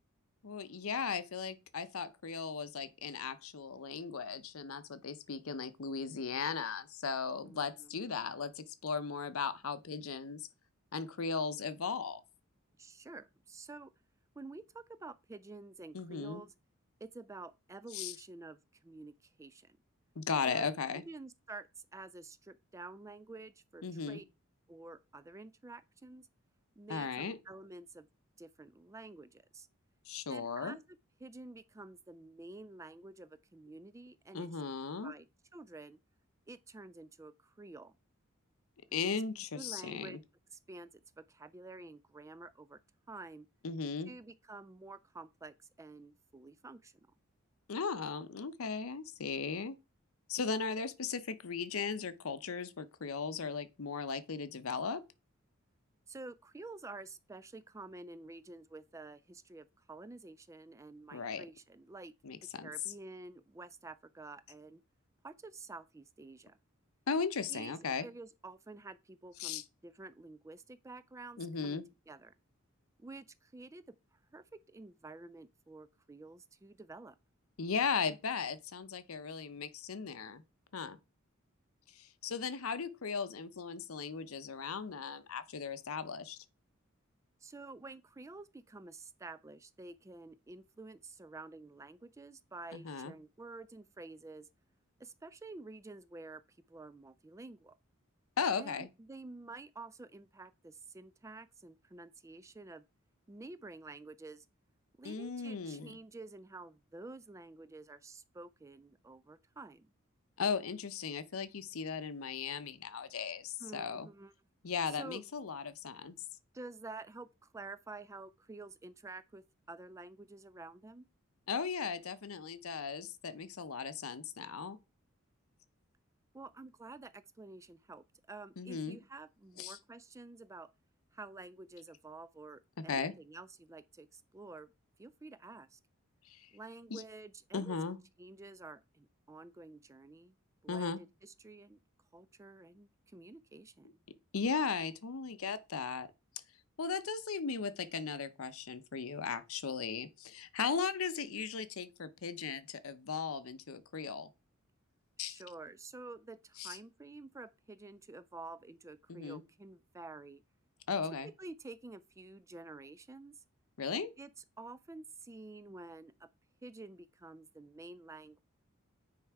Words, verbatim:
Well, yeah, I feel like I thought Creole was like an actual language, and that's what they speak in like Louisiana. So let's do that. Let's explore more about how pigeons and Creoles evolve. Sure. So when we talk about pigeons and Mm-hmm. creoles, it's about evolution of communication. Got it. So Okay. pigeon starts as a stripped down language for Mm-hmm. trade or other interactions All made from right. elements of different languages. And Sure. as a pidgin becomes the main language of a community and is used Mm-hmm. by children, it turns into a creole. This new language Interesting. expands its vocabulary and grammar over time Mm-hmm. to become more complex and fully functional. Oh, okay, I see. So then are there specific regions or cultures where Creoles are like more likely to develop? So, creoles are especially common in regions with a history of colonization and Right. migration, like the Makes sense. Caribbean, West Africa, and parts of Southeast Asia. Oh, interesting. These Okay. areas often had people from different linguistic backgrounds coming Mm-hmm. together, which created the perfect environment for creoles to develop. Yeah, I bet. It sounds like it really mixed in there. Huh. So then how do Creoles influence the languages around them after they're established? So, when creoles become established, they can influence surrounding languages by Uh-huh. sharing words and phrases, especially in regions where people are multilingual. Oh, And okay. they might also impact the syntax and pronunciation of neighboring languages, leading to Mm. changes in how those languages are spoken over time. Oh, interesting. I feel like you see that in Miami nowadays. So, Mhm. yeah, that So, makes a lot of sense. does that help clarify how creoles interact with other languages around them? Oh, yeah, it definitely does. That makes a lot of sense now. Well, I'm glad that explanation helped. Um, if you Mhm. have more questions about how languages evolve or Okay. anything else you'd like to explore, feel free to ask. Y Language and its Uh-huh. changes are an ongoing journey, Uh-huh. blended history and culture and communication. Yeah, I totally get that. Well, that does leave me with like another question for you, actually. How long does it usually take for pigeon to evolve into a Creole? Sure. So the time frame for a pigeon to evolve into a creole Hmm. can vary, Oh, okay. typically taking a few generations. Really? It's often seen when a pigeon becomes the main language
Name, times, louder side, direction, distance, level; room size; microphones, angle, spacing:
voice 1, 0.4-10.5 10.9-12.2 15.9-16.4 17.9-18.1 20.2-21.0 23.8-24.2 26.9-27.4 30.1-30.8 34.3-35.1 38.9-40.2 43.6-44.1 47.7-49.8 50.3-55.0 61.1-61.4 62.2-62.7 67.1-68.1 69.4-69.6 71.4-71.8 77.6-80.4 80.7-81.0 82.0-86.4 92.7-93.1 98.4-98.9 105.0-105.9 110.4-114.1 114.6-116.1 121.5-124.8 128.6-129.0 129.6-129.8 132.9-133.1 136.3-136.5 136.9-137.0 137.5-138.0 140.7-141.0 144.3-146.1 146.8-154.3 155.2-155.4 156.6-156.8 159.1-159.4 160.9-161.3 163.8-164.1, left 5 dB, 80° left, 0.7 m, -37 dB
voice 2, 7.5-7.9 12.8-13.9 14.4-16.5 17.0-19.8 20.4-20.7 20.9-24.2 24.7-26.3 26.8-28.1 28.4-29.7 30.3-34.6 35.0-35.3 35.5-36.0 36.5-37.9 38.9-39.2 39.5-40.2 40.5-42.8 43.1-43.5 44.1-46.9 56.1-62.1 62.6-64.8 65.2-66.6 67.5-72.3 73.0-77.2 87.4-94.5 95.0-96.4 96.7-97.7 98.6-102.8 103.3-104.5 104.9-109.9 113.6-114.3 114.9-115.2 116.5-121.1 126.3-130.7 131.1-134.7 135.0-135.8 136.5-137.8 138.2-140.3 140.6-141.8 142.1-143.9 155.2-160.4 161.2-163.4 164.2-164.3 164.6-166.3 166.6-168.4, right 3 dB, 15° right, 0.3 m, -50 dB
9.5 x 3.4 x 4.6 m
head